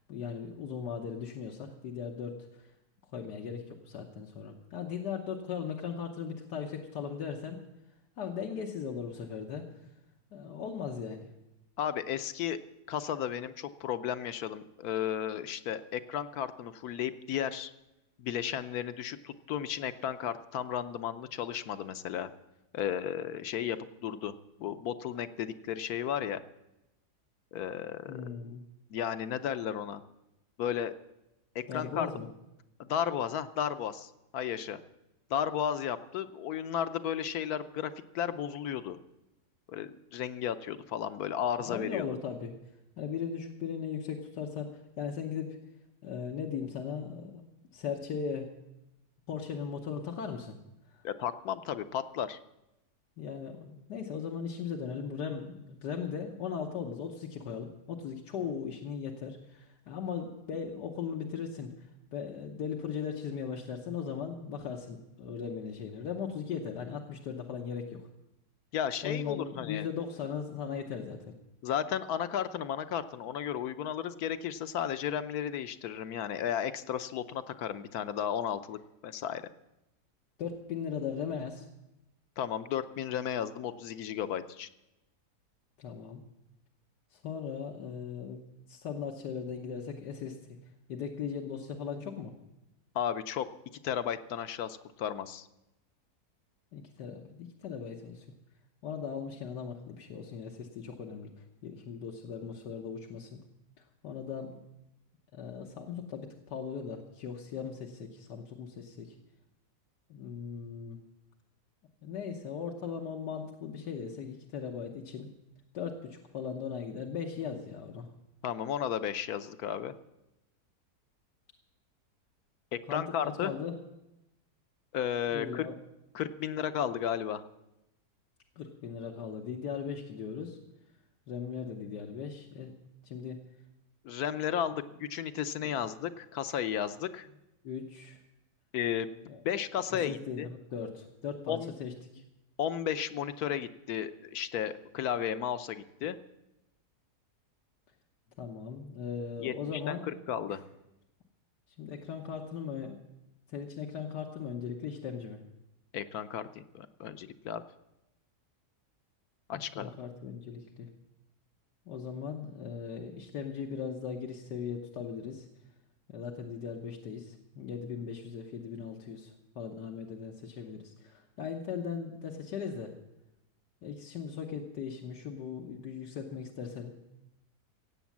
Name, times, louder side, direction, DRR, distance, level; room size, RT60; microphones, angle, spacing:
voice 1, 0.1-2.7 3.1-7.6 8.2-9.7 10.3-11.3 28.1-28.6 31.7-32.3 41.6-42.6 43.0-45.6 46.0-47.5 47.7-48.5 49.3-50.6 50.9-51.0 53.2-68.0 69.0-71.3 80.4-81.7 85.8-86.2 87.1-88.4 88.7-90.6 90.9-92.3 96.7-98.3 98.8-101.3 101.6-103.4 104.0-104.6 105.3-109.1 110.1-111.0 112.0-115.3 115.7-118.1 122.9-123.1 123.4-123.7 125.3-125.7 128.6-130.6 131.3-132.7 133.0-133.4 134.6-134.7 135.6-135.8 137.6-138.2 139.3-139.4 139.9-142.2 148.4-150.1 150.5-150.6 151.8-153.0 153.5-155.4 159.5-160.9 161.9-165.5 166.1-172.9 173.8-177.0, left 7 dB, 90° left, 1 dB, 1.6 m, -38 dB
voice 2, 11.8-12.6 12.9-17.7 18.2-22.3 22.7-24.3 24.6-26.4 27.5-28.3 28.9-30.0 30.6-30.9 31.5-32.1 32.8-34.8 35.3-39.0 39.7-42.1 51.0-52.4 68.7-69.9 71.6-79.4 82.4-84.7 92.9-93.5 93.8-95.5 118.4-120.0 122.7-123.5 124.9-125.7 126.1-127.4 134.0-137.3 138.7-139.1 139.4-140.5 141.5-141.7 142.6-146.2 149.4-149.5 149.9-150.6 155.9-157.6 159.5-159.9, left 9 dB, 70° left, 12 dB, 1.1 m, -34 dB
16.5 x 8.2 x 7.2 m, 0.93 s
omnidirectional pair, 1.7 m